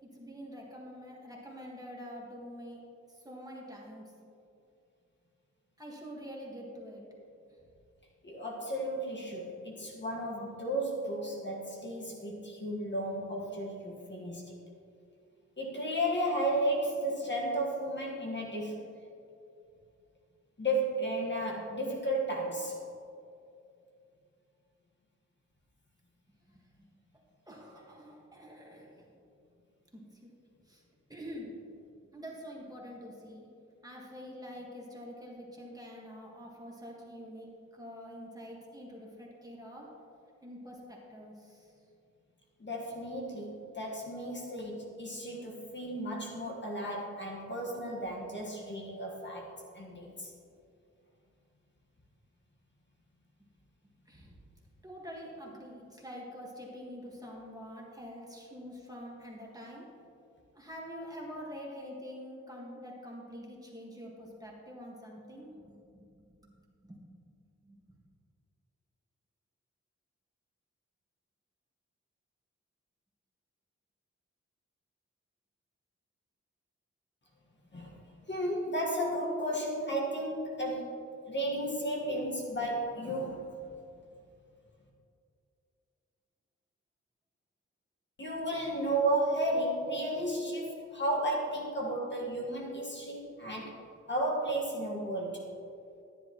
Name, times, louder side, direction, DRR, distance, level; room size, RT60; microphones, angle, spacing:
voice 1, 0.0-2.8 3.1-4.1 5.8-7.0 26.5-26.9 27.5-29.1 29.9-30.3 30.6-30.8 31.1-31.5 32.1-33.5 33.8-39.9 40.4-41.7 54.1-54.4 54.8-59.8 60.5-67.2 67.6-67.9, equal, 10° right, -3 dB, 1.6 m, -46 dB
voice 2, 8.2-14.5 15.6-18.8 20.6-22.8 42.6-50.3 77.7-78.0 78.3-80.9 81.3-83.5 88.2-93.8 94.1-95.5, right 1 dB, 40° left, -2 dB, 1.6 m, -33 dB
12.0 x 10.5 x 3.0 m, 2.6 s
wide cardioid pair, 120°, 29 cm